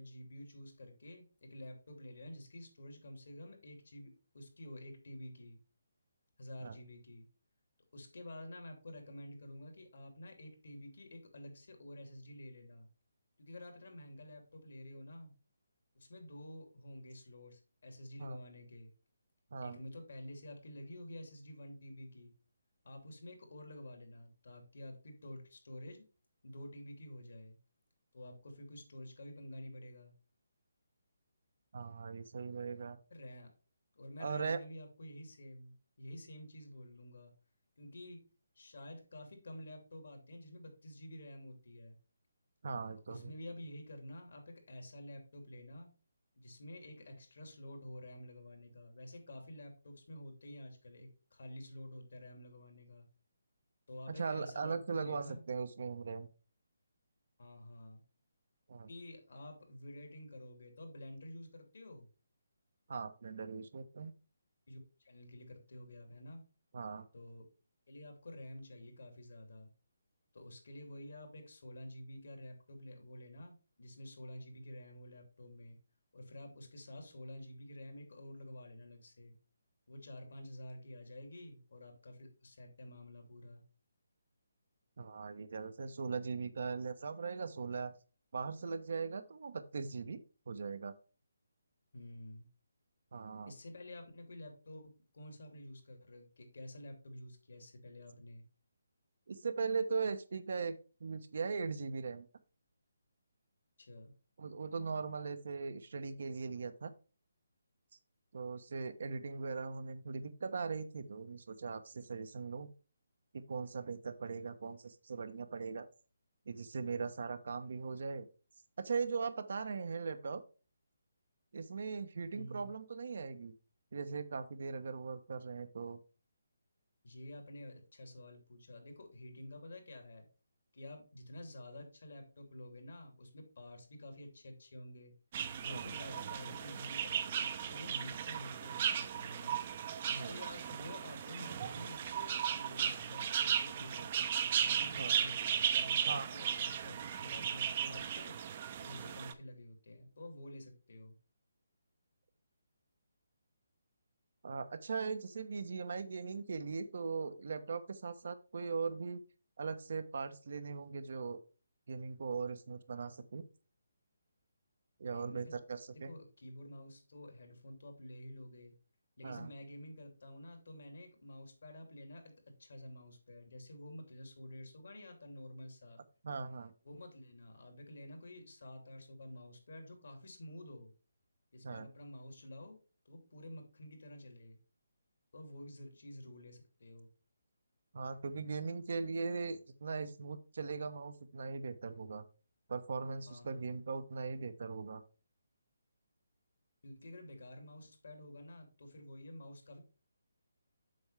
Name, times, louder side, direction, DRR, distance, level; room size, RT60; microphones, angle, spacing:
voice 1, 0.0-5.6 6.4-7.3 7.9-12.9 13.4-15.3 15.9-18.9 19.6-22.3 22.8-26.0 26.4-27.6 28.1-30.1 33.1-33.5 33.9-37.3 37.8-38.2 38.5-42.0 43.1-45.9 46.4-53.1 53.9-55.4 57.4-58.0 58.9-62.1 64.7-66.5 67.1-67.5 67.9-69.7 70.3-75.8 76.1-79.3 79.9-83.6 91.9-92.5 93.5-98.4 103.8-104.1 122.3-122.7 127.0-130.3 130.7-135.1 135.6-139.6 140.1-144.2 144.6-148.4 148.8-151.2 165.1-165.6 165.9-168.7 169.2-176.0 176.8-180.9 181.5-182.8 183.0-184.6 185.3-187.1 193.3-193.8 196.8-199.8, left 1 dB, 70° left, 4 dB, 3.1 m, -50 dB
voice 2, 31.7-33.0 34.2-34.6 42.6-43.3 54.1-56.3 58.7-58.9 62.9-64.1 66.7-67.1 85.0-87.9 88.3-90.9 93.1-93.5 99.3-102.3 104.4-106.9 108.3-112.7 113.3-115.9 116.5-118.3 118.8-120.4 121.5-123.5 123.9-126.0 135.7-135.9 140.2-140.4 145.0-145.1 146.1-146.3 154.4-159.2 159.6-161.4 161.9-163.4 165.0-166.1 169.2-169.5 176.2-176.7 181.6-181.9 187.9-192.2 192.7-195.0, right 4 dB, 60° right, 11 dB, 1.0 m, -39 dB
sound 1, 135.3-149.3, right 8 dB, 40° right, 0.8 m, -36 dB
7.8 x 6.4 x 3.5 m, 0.35 s
figure-of-eight pair, 150°, 0 cm